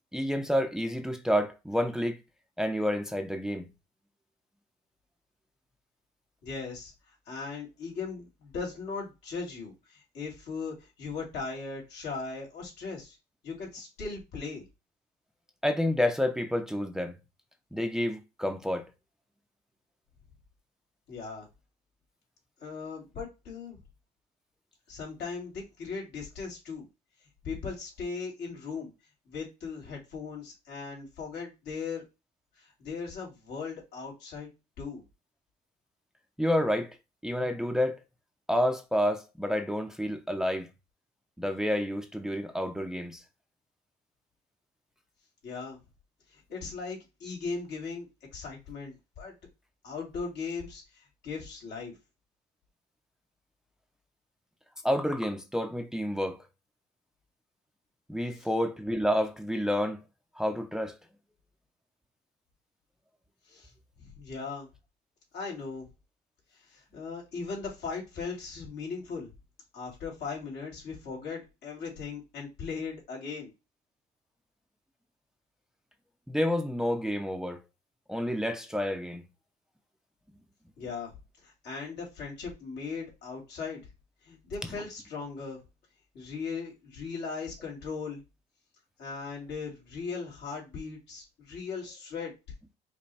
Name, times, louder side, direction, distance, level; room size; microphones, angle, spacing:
voice 1, 0.1-2.2 2.6-3.7 15.6-17.2 17.7-18.9 36.4-37.0 37.2-38.0 38.5-40.7 41.4-43.2 54.8-56.4 58.1-60.0 60.4-61.0 76.3-77.6 78.1-79.2, equal, 5° right, 0.5 m, -29 dB
voice 2, 6.4-6.9 7.3-13.2 13.4-14.6 21.1-21.5 22.6-23.8 24.9-26.8 27.4-28.9 29.3-32.0 32.6-34.5 34.8-35.0 45.4-45.8 46.3-49.3 49.8-51.9 58.3-58.5 63.5-63.7 64.0-64.7 65.3-65.9 66.7-69.3 69.7-73.5 80.8-81.1 81.4-83.8 84.2-85.6 86.1-88.2 89.0-92.3, left 4 dB, 80° left, 2.6 m, -38 dB
5.1 x 2.2 x 4.2 m
cardioid pair, 110°, 17 cm